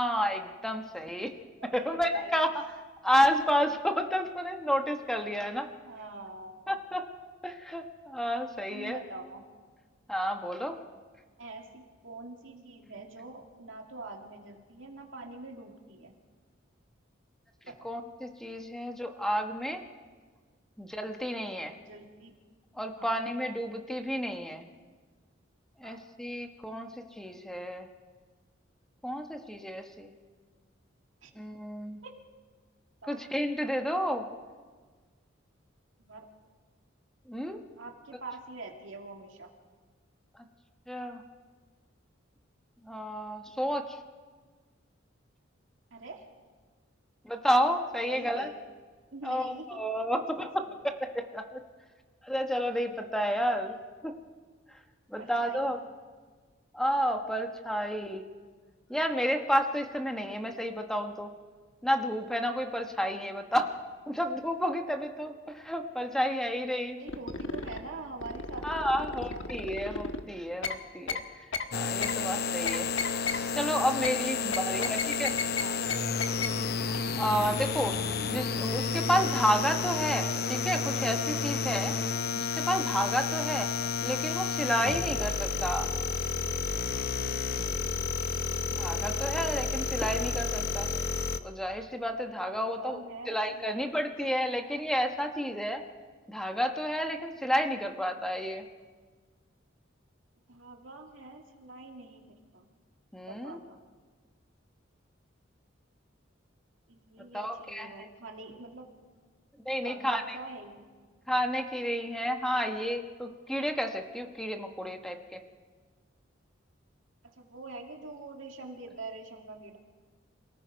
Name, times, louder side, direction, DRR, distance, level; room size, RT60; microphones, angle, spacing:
voice 1, 0.0-1.3 1.7-2.5 3.0-5.7 6.7-7.1 7.4-9.0 10.1-10.8 17.8-19.8 20.8-21.7 22.7-24.6 25.8-27.9 29.0-30.1 31.4-32.0 33.1-34.3 37.3-37.6 40.9-41.2 42.8-43.9 47.2-48.5 49.2-50.5 51.0-51.6 52.2-53.8 54.0-54.2 55.1-55.8 56.7-58.2 58.9-61.3 61.8-63.7 64.1-67.0 68.6-71.2 71.7-72.9 73.5-75.3 77.2-78.0 78.3-82.0 82.3-83.7 84.0-85.9 88.8-90.9 91.4-95.8 96.3-98.6 103.1-103.6 107.3-108.1 109.6-110.4 111.3-115.4, equal, 5° left, 4 dB, 1.1 m, -31 dB
voice 2, 1.6-2.4 5.8-6.7 8.5-9.4 11.4-16.1 17.6-17.9 21.5-22.4 22.8-23.3 25.8-26.1 31.2-31.3 32.0-32.1 33.0-33.2 36.0-36.3 37.8-39.5 45.9-46.2 48.0-48.6 49.1-49.8 50.1-50.8 55.2-55.7 67.0-69.5 74.4-75.0 75.5-75.8 87.3-87.6 92.5-94.1 94.5-94.6 100.5-102.7 103.3-103.8 106.9-108.9 109.8-110.9 117.2-119.8, right 3 dB, 75° right, 2 dB, 2.4 m, -45 dB
sounds of braille'n speak, 67.1-67.8 68.2-70.2 70.6-70.8 71.1-71.2 71.5-71.7 72.0-72.1 72.6-73.4 74.0-74.1 74.5-75.6 75.9-76.0 76.2-76.5 76.9-77.0 77.4-77.5 77.9-78.0, left 5 dB, 70° left, 1.2 m, -33 dB
sound 1, 71.7-91.4, left 5 dB, 55° left, 0.8 m, -31 dB
27.5 x 18.0 x 5.2 m, 1.5 s
head